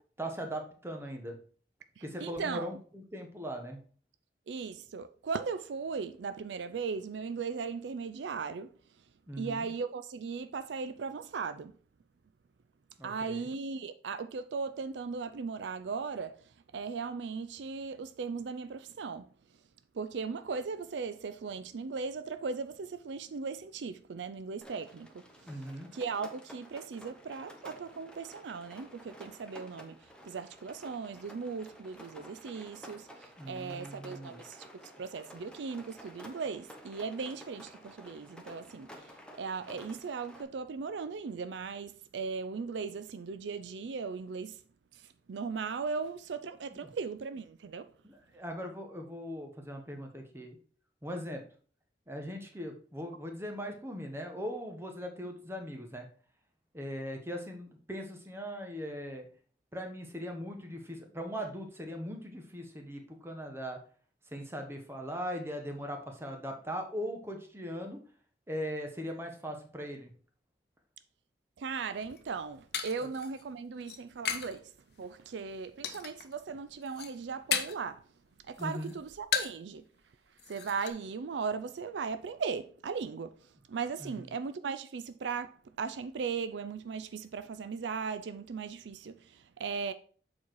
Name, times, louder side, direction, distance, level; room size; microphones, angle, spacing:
voice 1, 0.2-1.4 2.0-3.8 9.3-9.7 13.0-13.5 25.4-25.9 33.4-34.4 46.8-46.9 48.0-50.6 51.0-51.4 52.1-56.1 56.7-59.3 59.7-63.8 64.3-68.0 68.5-70.1 78.6-78.9 84.0-84.2, equal, 15° right, 1.1 m, -40 dB
voice 2, 2.0-2.7 4.5-8.7 9.4-11.7 13.0-19.3 19.9-25.6 25.9-34.7 35.0-44.6 44.9-47.9 71.6-74.7 75.0-78.0 78.5-79.8 80.5-83.3 83.7-89.9, right 5 dB, 75° right, 0.4 m, -38 dB
Rain, 24.6-40.4, equal, 5° left, 0.9 m, -52 dB
sound 1, 72.0-74.6 74.9-75.4 75.8-76.3 76.7-77.9 78.3-79.7 80.0-80.1 80.4-80.9, left 8 dB, 60° left, 0.9 m, -36 dB
7.2 x 4.3 x 4.6 m
head